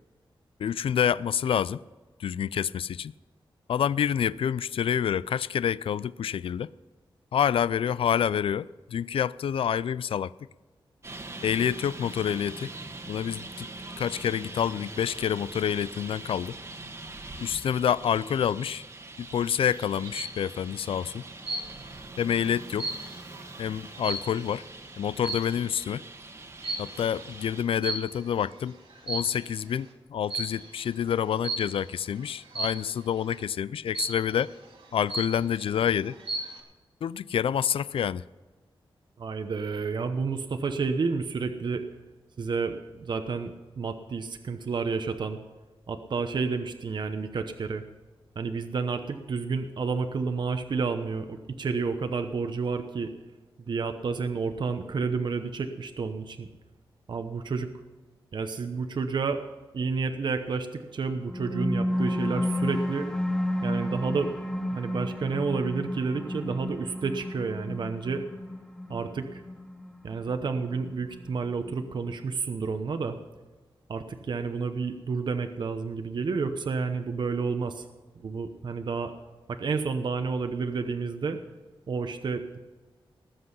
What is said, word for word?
Ve üçünü de yapması lazım. Düzgün kesmesi için. Adam birini yapıyor, müşteriye veriyor. Kaç kere yakaladık bu şekilde. Hala veriyor, hala veriyor. Dünkü yaptığı da ayrı bir salaklık. Ehliyeti yok, motor ehliyeti. Buna biz git, kaç kere git al dedik. Beş kere motor ehliyetinden kaldı. Üstüne bir de alkol almış. Bir polise yakalanmış beyefendi sağ olsun. Hem ehliyet yok. Hem alkol var. Motor da benim üstüme. Hatta girdim E-Devlet'e de baktım. on sekiz bin altı yüz yetmiş yedi lira bana ceza kesilmiş. Aynısı da ona kesilmiş. Ekstra bir de alkolden de ceza yedi. Durduk yere masraf yani. Haydi ya, bu Mustafa şey değil mi, sürekli size zaten maddi sıkıntılar yaşatan, hatta şey demiştin yani birkaç kere, hani bizden artık düzgün adam akıllı maaş bile almıyor, içeriye o kadar borcu var ki diye, hatta senin ortağın kredi mredi çekmişti onun için. Abi bu çocuk, yani siz bu çocuğa iyi niyetle yaklaştıkça bu çocuğun yaptığı şeyler sürekli, yani daha da hani başka ne olabilir ki dedikçe daha da üste çıkıyor yani. Bence artık, yani zaten bugün büyük ihtimalle oturup konuşmuşsundur onunla da, artık yani buna bir dur demek lazım gibi geliyor, yoksa yani bu böyle olmaz. Bu, bu hani daha, bak en son daha ne olabilir dediğimizde o işte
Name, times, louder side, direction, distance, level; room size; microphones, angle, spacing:
voice 1, 0.6-1.8 2.2-3.1 3.7-6.7 7.3-10.3 11.4-12.7 13.1-13.7 14.0-16.6 17.4-18.8 19.2-21.2 22.2-22.9 23.6-24.6 25.0-26.0 26.8-28.8 29.0-34.6 34.9-36.2 37.0-38.2, left 9 dB, 80° left, 0.4 m, -28 dB
Traffic noise roadway noise, 11.0-27.6, right 2 dB, 30° right, 1.4 m, -43 dB
sound 1, 19.8-20.4 21.4-22.0 22.4-24.6 25.2-25.6 26.6-27.0 27.8-28.4 28.9-29.6 30.3-30.7 31.4-31.8 32.5-33.0 33.9-34.4 34.8-34.9 35.1-35.7 36.1-36.6, right 2 dB, 90° right, 2.6 m, -34 dB
voice 2, 39.2-41.8 42.4-45.4 45.9-47.8 48.4-53.1 53.7-56.5 57.1-57.7 58.3-59.4 59.7-63.1 63.6-64.3 64.7-68.2 68.9-69.4 70.0-73.2 73.9-77.9 78.2-79.1 79.5-81.4 81.9-82.6, right 4 dB, 55° right, 0.9 m, -30 dB
sound 2, 61.1-72.1, left 1 dB, 5° left, 1.3 m, -32 dB
19.5 x 7.8 x 5.6 m
wide cardioid pair, 135°, 9 cm